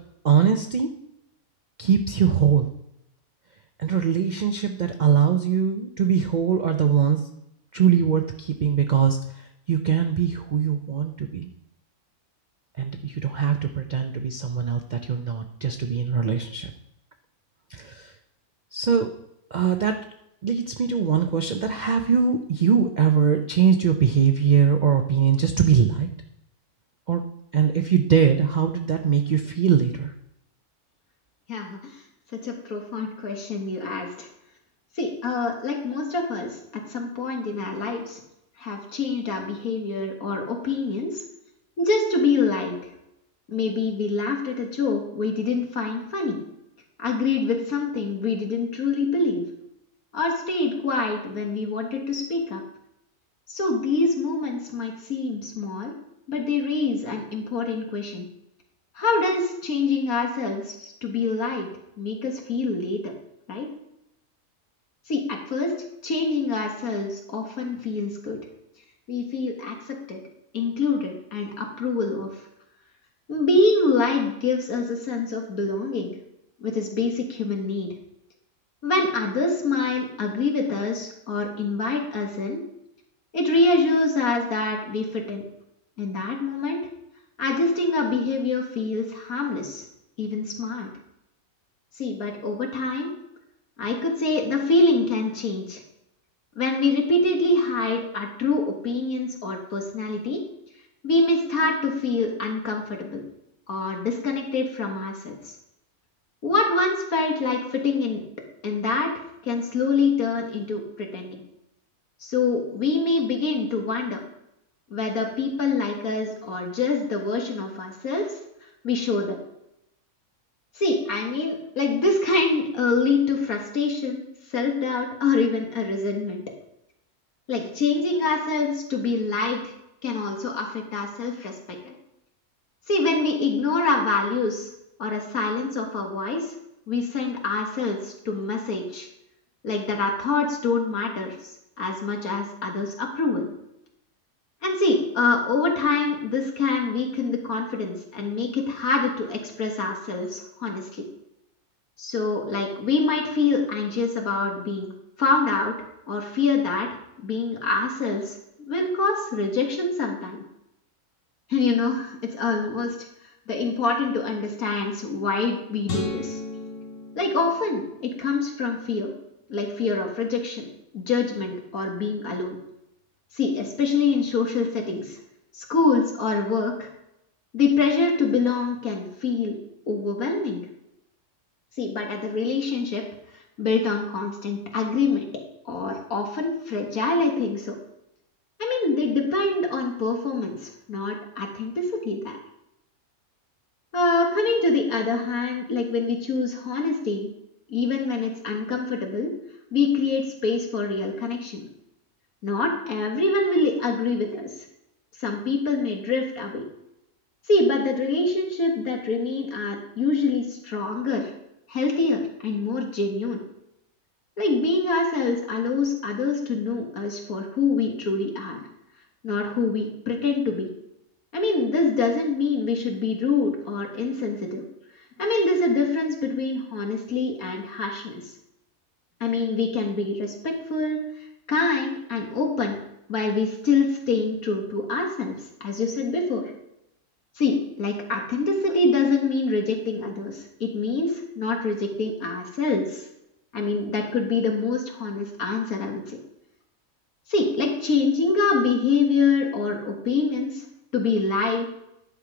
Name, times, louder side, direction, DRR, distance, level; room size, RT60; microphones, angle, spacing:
voice 1, 0.2-0.9 1.8-2.7 3.8-7.3 7.7-11.5 12.8-16.7 17.7-18.1 18.7-19.1 19.5-20.0 20.4-26.1 27.1-27.2 27.5-30.1, right 7 dB, 75° right, 6 dB, 0.4 m, -21 dB
voice 2, 31.5-31.9 32.3-34.3 35.0-38.2 38.6-41.2 41.8-42.8 43.5-46.4 47.0-49.4 50.1-52.6 53.5-56.0 56.3-58.3 59.0-61.7 62.0-63.1 63.5-63.7 65.1-65.7 66.0-68.4 69.1-70.2 70.5-72.3 73.3-76.1 76.6-77.9 78.8-82.6 83.3-85.4 86.0-86.9 87.4-89.8 90.2-90.9 92.0-93.1 93.8-95.8 96.6-100.4 101.0-103.2 103.7-105.4 106.4-108.2 108.6-111.4 112.2-114.2 114.9-118.3 118.8-119.4 120.8-124.2 124.5-126.4 127.5-129.7 130.0-132.0 132.9-134.7 135.0-136.5 136.9-139.1 139.6-141.4 141.8-143.5 144.6-151.1 152.0-154.9 155.2-155.7 156.1-156.9 157.2-160.4 161.5-163.0 163.5-166.4 167.2-169.1 169.5-172.6 173.3-175.2 175.5-176.9 177.5-179.6 179.9-180.6 181.8-183.0 183.6-185.3 185.7-187.8 188.6-192.4 193.9-197.3 197.7-199.3 199.7-201.7 202.4-204.5 205.2-206.6 207.5-211.3 211.7-213.4 214.4-218.7 219.2-220.7 221.3-224.6 225.2-228.2 229.2-231.0 231.5-232.8 233.1-235.4 235.6-236.5 237.4-243.0 243.5-246.2 247.3-250.6 250.9-251.7, left 3 dB, 70° left, 2 dB, 2.0 m, -25 dB
sound 1, 165.8-168.2, left 3 dB, 85° left, 2.1 m, -34 dB
10.5 x 5.8 x 4.9 m, 0.81 s
omnidirectional pair, 1.6 m